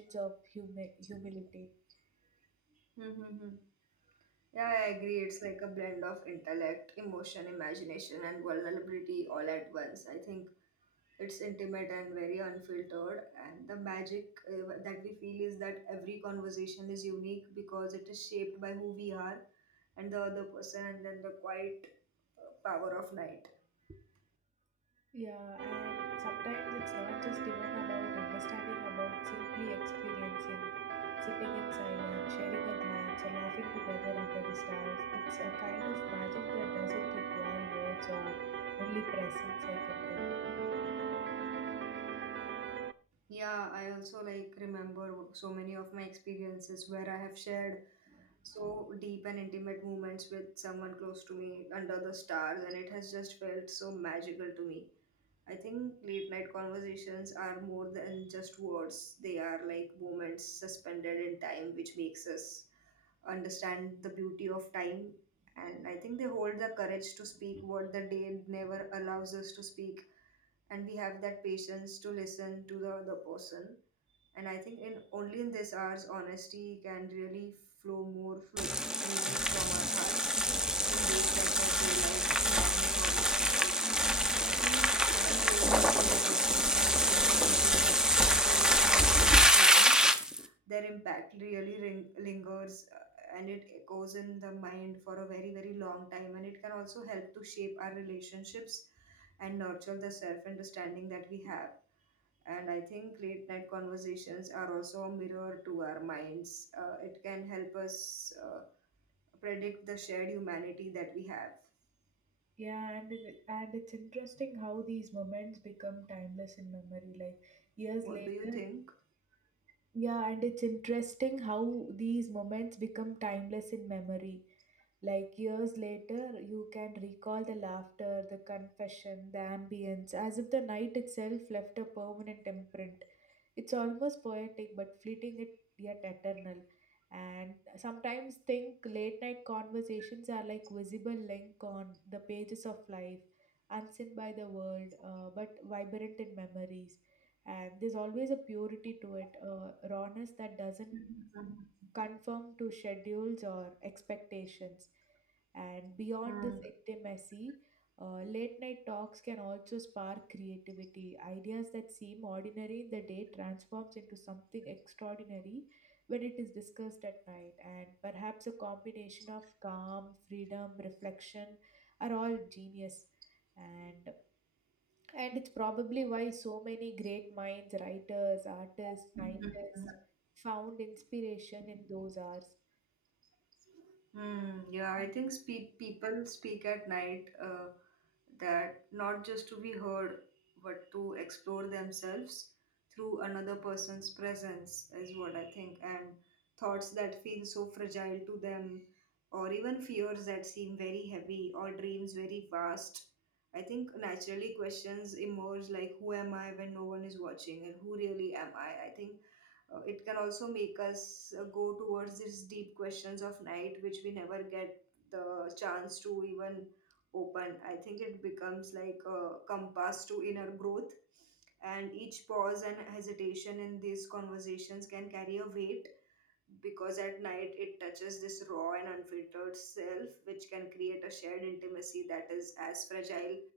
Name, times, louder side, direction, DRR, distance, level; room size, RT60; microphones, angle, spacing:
voice 1, 0.0-1.7 11.1-11.2 23.9-24.0 25.1-30.7 31.2-40.3 56.1-56.3 67.5-67.6 112.6-118.6 119.9-135.5 135.8-143.2 143.7-146.9 147.2-151.0 151.9-154.8 155.5-157.6 158.0-173.0 173.6-174.1 175.1-179.7 180.4-182.5 185.0-185.1, right 4 dB, 25° right, 7 dB, 1.6 m, -42 dB
voice 2, 3.0-3.6 4.5-10.5 11.2-19.4 20.0-21.7 22.4-23.4 43.3-47.8 48.4-54.8 55.5-62.6 63.2-65.1 65.6-69.9 70.7-73.8 74.3-77.6 77.8-83.8 84.4-90.0 90.3-101.7 102.4-108.6 109.4-111.5 118.0-118.8 150.9-151.5 156.2-156.6 173.8-173.9 178.8-179.9 183.7-187.7 188.3-190.2 190.6-192.5 193.0-196.1 196.6-198.8 199.3-203.0 203.5-214.7 215.1-216.7 217.1-220.9 221.2-221.3 221.6-225.8 226.5-233.4, right 6 dB, 70° right, 6 dB, 2.3 m, -41 dB
sound 1, 25.6-42.9, right 8 dB, 40° right, 0.7 m, -39 dB
sound 2, 78.6-90.4, equal, ahead, 1.5 m, -27 dB
18.5 x 8.9 x 3.0 m, 0.37 s
cardioid pair, 90°, 30 cm